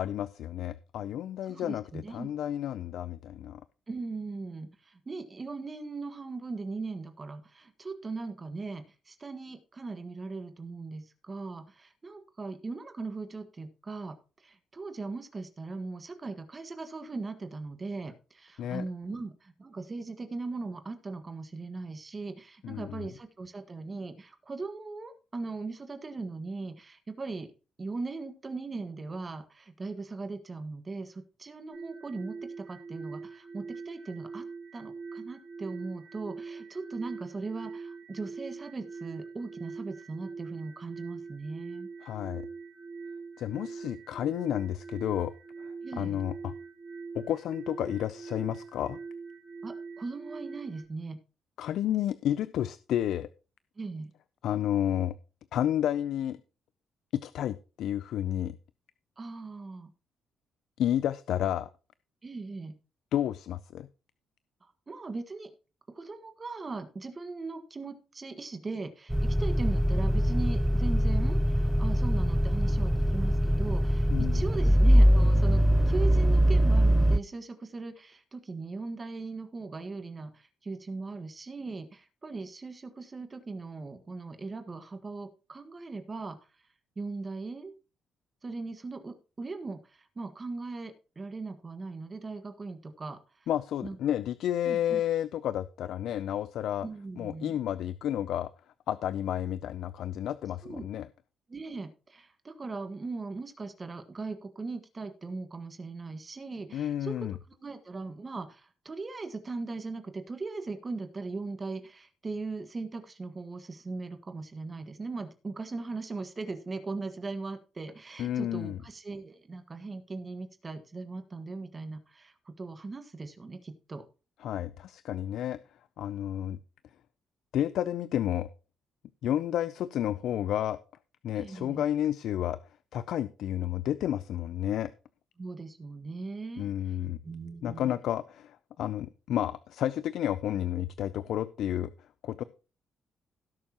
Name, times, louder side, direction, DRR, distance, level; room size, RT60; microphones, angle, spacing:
voice 1, 0.0-3.6 18.6-18.8 22.6-23.0 42.0-42.5 43.4-45.3 45.6-45.7 46.0-46.5 47.1-49.0 51.6-53.3 54.4-55.1 55.5-56.4 57.1-58.6 60.8-61.7 63.1-63.9 74.1-74.4 93.5-96.9 97.2-98.5 98.9-101.1 106.7-107.4 118.2-118.8 124.4-125.6 126.0-126.6 127.5-128.5 129.2-130.8 131.2-132.6 132.9-134.9 136.6-137.2 137.6-141.9 142.2-142.4, left 11 dB, 75° left, 16 dB, 0.4 m, -31 dB
voice 2, 1.5-2.3 3.9-27.5 27.8-34.4 34.7-41.9 45.8-46.2 49.6-51.2 53.8-54.1 59.2-59.9 62.2-62.7 64.6-65.5 65.9-86.4 86.9-87.7 88.4-93.5 93.8-94.0 94.6-95.0 96.8-97.6 100.6-100.9 101.5-107.2 107.6-124.0 131.4-131.8 135.4-136.7 137.0-137.9, right 3 dB, 30° right, 8 dB, 1.5 m, -39 dB
sound 1, 31.7-50.8, right 4 dB, 50° right, 2.7 m, -43 dB
sound 2, 69.1-77.2, equal, 5° right, 0.4 m, -23 dB
17.5 x 6.7 x 2.9 m, 0.33 s
cardioid pair, 90°, 0 cm